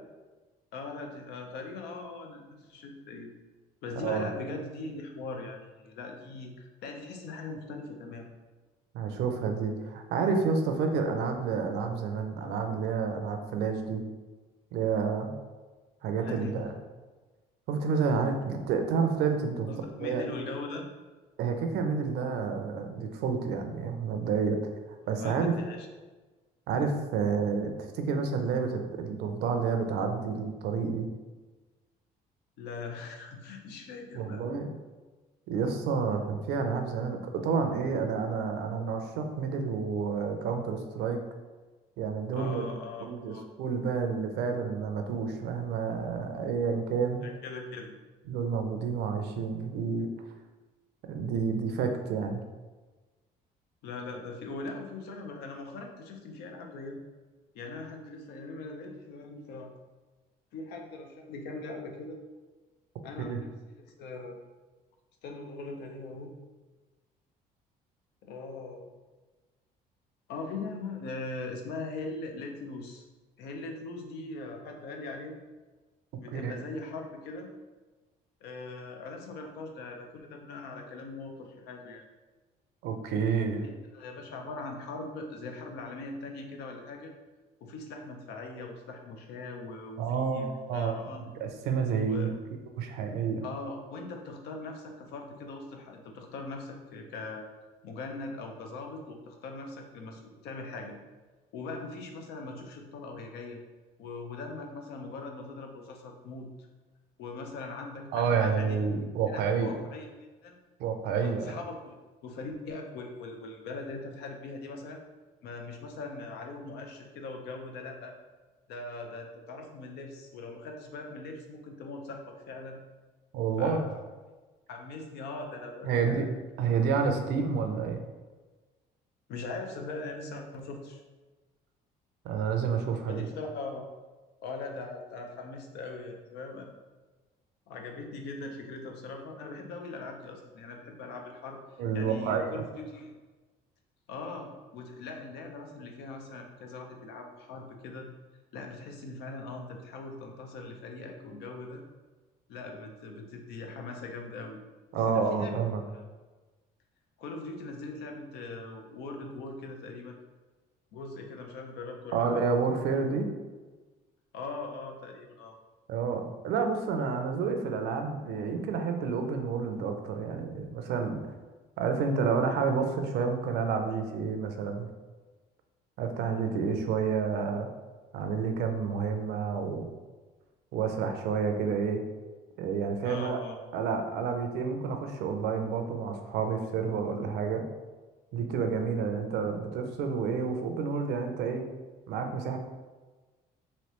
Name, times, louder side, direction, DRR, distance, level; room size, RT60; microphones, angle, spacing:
voice 1, 0.7-3.3 3.8-8.3 16.2-16.7 19.7-20.9 25.2-25.9 32.6-34.4 42.3-43.5 47.2-47.9 53.8-57.0 57.5-59.7 60.5-62.2 63.0-64.4 65.2-66.3 68.2-68.9 70.3-73.0 73.4-75.4 76.2-77.5 78.4-82.1 83.6-87.1 87.6-91.2 92.1-92.3 93.4-97.5 97.8-101.0 101.5-103.6 104.0-106.5 107.2-108.8 109.3-110.5 111.2-115.0 115.4-118.1 118.7-122.8 123.6-123.9 124.7-126.3 127.1-127.2 129.3-131.0 133.1-133.8 134.4-136.7 137.7-141.6 141.9-143.1 144.1-148.1 148.5-151.8 152.5-154.6 155.1-155.6 155.9-156.0 157.2-160.2 160.9-162.4 164.3-165.6 183.0-183.6, left 3 dB, 80° left, 3 dB, 0.6 m, -41 dB
voice 2, 8.9-14.0 14.7-15.3 16.0-16.7 17.7-19.7 20.0-20.2 21.4-24.6 25.1-25.5 26.7-31.1 34.1-34.7 35.5-41.2 42.0-42.7 43.0-47.2 48.3-50.1 51.1-52.4 63.2-63.4 76.3-76.5 82.8-83.6 90.0-91.0 91.4-92.3 92.8-93.4 108.1-109.7 110.8-111.6 123.3-123.8 125.8-126.3 126.6-128.0 132.2-133.2 141.8-142.6 154.9-155.8 162.1-163.3 165.9-171.2 171.8-174.9 176.0-177.7 178.1-179.9 180.7-182.0 182.6-183.4 183.7-187.6 188.3-191.6 192.1-192.6, right 5 dB, 80° right, 5 dB, 0.5 m, -29 dB
3.1 x 2.8 x 3.0 m, 1.3 s
cardioid pair, 110°, 17 cm